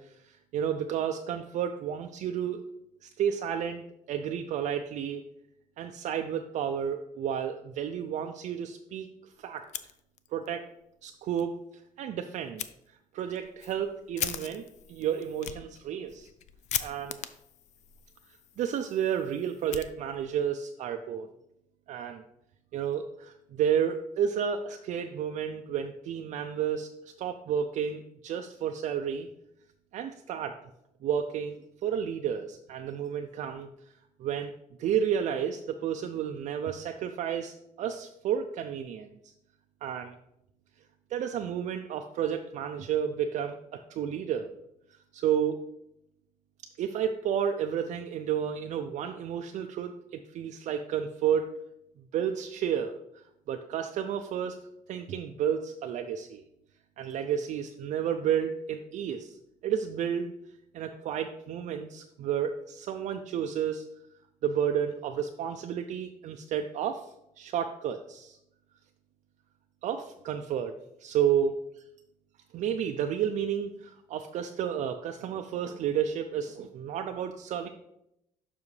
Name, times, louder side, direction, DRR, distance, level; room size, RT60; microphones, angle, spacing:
voice 1, 0.0-2.6 3.0-5.2 5.8-9.7 10.3-10.7 11.0-11.5 12.0-12.6 13.1-16.3 16.8-17.2 18.6-21.3 21.9-22.2 22.7-26.9 27.2-29.3 29.9-30.6 31.0-33.7 34.2-34.5 34.8-39.3 39.8-40.2 41.1-44.5 45.1-45.7 46.8-51.5 52.0-52.9 53.5-54.6 54.9-56.4 57.0-59.4 59.6-60.3 60.7-63.9 64.4-68.4 69.8-71.6 72.5-77.7, right 8 dB, 65° right, 5 dB, 0.4 m, -31 dB
Fire, 9.6-10.5 10.8-10.9 11.3-11.4 12.6-12.7 13.3-20.4, left 10 dB, 60° left, 0.4 m, -40 dB
7.2 x 5.6 x 3.2 m, 0.80 s
cardioid pair, 160°, 14 cm